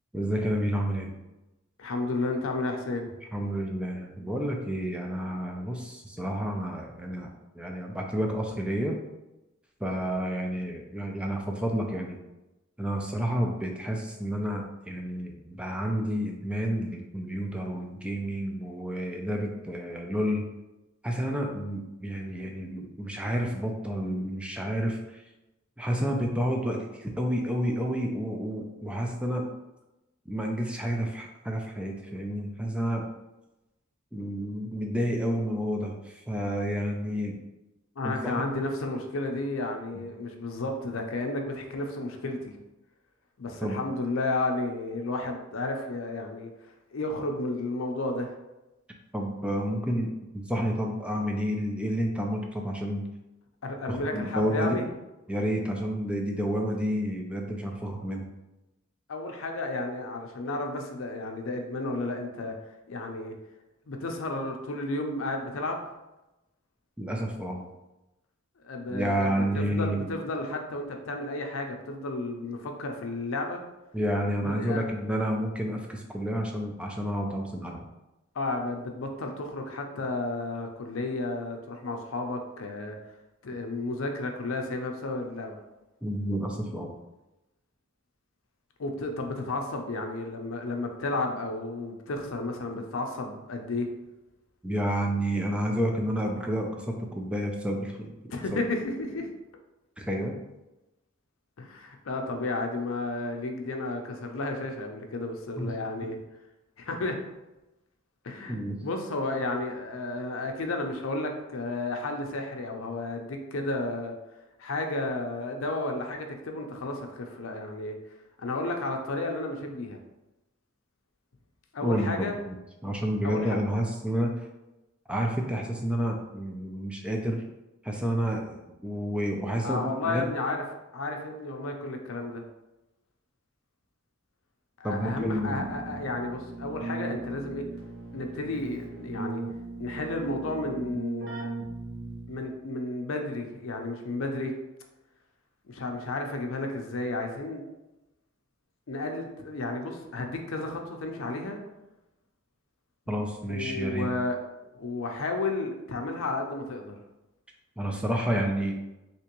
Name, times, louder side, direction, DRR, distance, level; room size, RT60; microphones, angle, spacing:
voice 1, 0.1-1.1 3.3-9.0 9.8-12.2 12.8-20.5 21.0-25.2 25.8-29.5 30.3-33.1 34.1-37.4 38.0-38.5 43.6-43.8 49.1-53.0 53.9-54.8 55.3-58.3 67.0-67.6 68.9-70.1 73.9-77.8 86.0-86.9 94.6-98.1 98.5-98.6 100.0-100.3 105.6-105.7 108.5-108.8 121.8-122.3 122.8-124.3 125.1-127.4 127.8-128.6 128.8-130.3 134.8-136.0 153.1-154.1 157.8-158.8, equal, 5° right, 1 dB, 0.4 m, -30 dB
voice 2, 1.8-3.1 38.0-42.6 43.4-48.3 53.6-54.9 59.1-62.6 62.9-63.4 63.9-65.8 68.6-73.6 74.4-74.9 78.3-83.0 83.4-85.6 88.8-93.9 98.3-99.3 101.6-106.2 106.8-107.2 108.2-108.6 108.8-114.1 114.6-118.0 118.4-120.0 121.7-122.4 123.2-123.6 129.6-130.6 130.9-132.4 134.8-137.7 138.1-139.4 139.8-141.3 142.3-144.5 145.7-147.6 148.9-151.6 153.5-154.4 154.7-157.0, left 2 dB, 80° left, 4 dB, 0.6 m, -32 dB
Keyboard (musical), 135.0-142.6, right 3 dB, 55° right, 0.9 m, -38 dB
3.4 x 2.9 x 3.0 m, 0.98 s
head